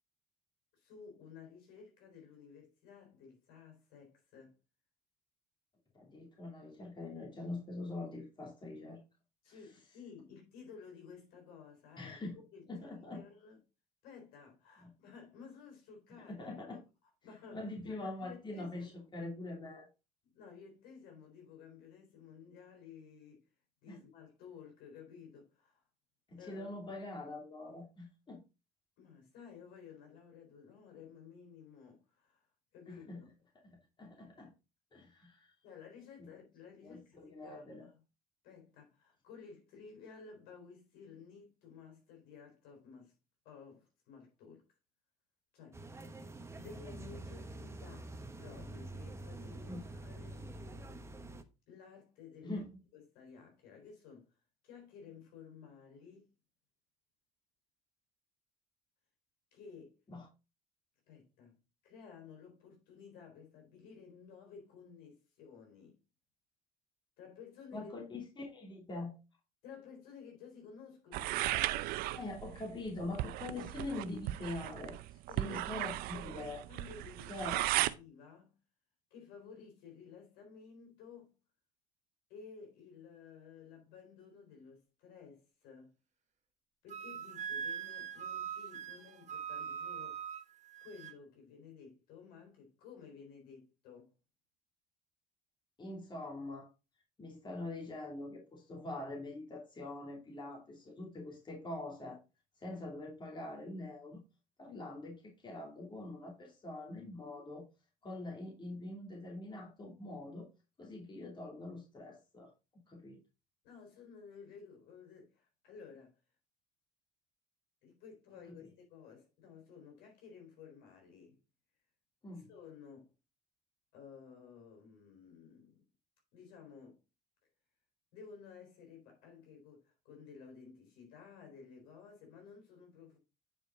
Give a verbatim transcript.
su una ricerca dell'Università del Sussex. Addirittura una ricerca del ci hanno speso soldi per fa 'sta ricerca. Sì, sì, il titolo di questa cosa è Cookie Jar spetta, ma ma sono scioccata, dico, ma Ma di prima io e mattina te fai siamo scioccare pure me. no, io e te siamo tipo campionesse mondiali di small talk, capito? E ci Uhm devono pagare allora. Ma sai, io voglio una laurea ad honorem minimo, capito? ceh la ricetta la ricerca Posso si chiama, credere. spetta, "Call it trivial, but we still need to master the art of mas of small talk". ceh l'arte del di questa chiacchiera, che sono chiacchiere informali che Mah. spetta, creano l'opportunità per stabilire nuove connessioni tra persone Ma che connessioni di che? tra persone che già si conoscono. Eh, ho capito, ma che connessioni mi devi creare? Se mi fai capire, ceh che favorisce il rilassamento e il l'abbandono dello stress. Perché dice che no non si non è importante solo quello che viene detto, ma anche come viene detto. Insomma, mi stanno dicendo che posso fare meditazione, Pilates, tutte queste cose senza dover pagare un euro, parlando e chiacchierando con una persona in modo con in in in un determinato modo, così che io tolga lo stress. Ho capito. No, sono delle cose allora e que Ho poi capi queste cose no, sono chiacchiere informali. Mh. Sono, uhm, diciamo devono essere pa anche co con dell'autenticità, delle cose, ma non sono prof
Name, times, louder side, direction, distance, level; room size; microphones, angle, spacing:
voice 1, 0.7-4.5 9.4-12.2 12.5-13.6 14.0-16.8 17.2-19.1 20.2-23.4 23.8-25.8 26.4-27.0 29.0-32.5 32.7-33.3 35.6-38.0 38.4-43.1 43.4-44.6 45.5-46.1 46.5-50.5 51.7-52.6 52.9-54.3 54.6-56.3 59.5-60.0 61.1-61.6 61.8-66.0 67.2-67.9 69.6-71.9 75.3-77.5 77.8-78.6 79.1-81.3 82.3-85.9 86.8-90.2 90.8-94.1 113.6-116.1 117.8-121.4 122.3-123.1 123.9-125.8 126.3-127.0 128.1-133.2, left 6 dB, 75° left, 4.2 m, -54 dB
voice 2, 5.9-9.0 9.5-9.6 12.0-12.4 12.7-13.2 14.8-14.9 16.3-16.8 17.5-19.9 23.9-24.0 26.3-28.4 32.9-33.2 34.0-34.5 34.9-35.5 36.2-36.3 36.8-37.9 49.7-49.8 52.4-52.7 60.1-60.3 67.7-69.1 72.1-75.0 75.4-76.6 77.3-77.7 95.8-96.7 97.2-102.2 102.6-104.2 104.6-107.6 108.0-110.5 110.8-112.5 112.9-113.2 118.5-118.7 122.2-122.5, left 2 dB, 30° left, 2.7 m, -44 dB
sound 1, 45.7-51.4, right 2 dB, 15° right, 1.1 m, -47 dB
sound 2, 71.1-77.9, right 16 dB, 70° right, 0.5 m, -36 dB
Wind instrument woodwind instrument, 86.9-91.2, right 8 dB, 45° right, 1.1 m, -42 dB
9.3 x 5.0 x 3.8 m
supercardioid pair, 85°, 16 cm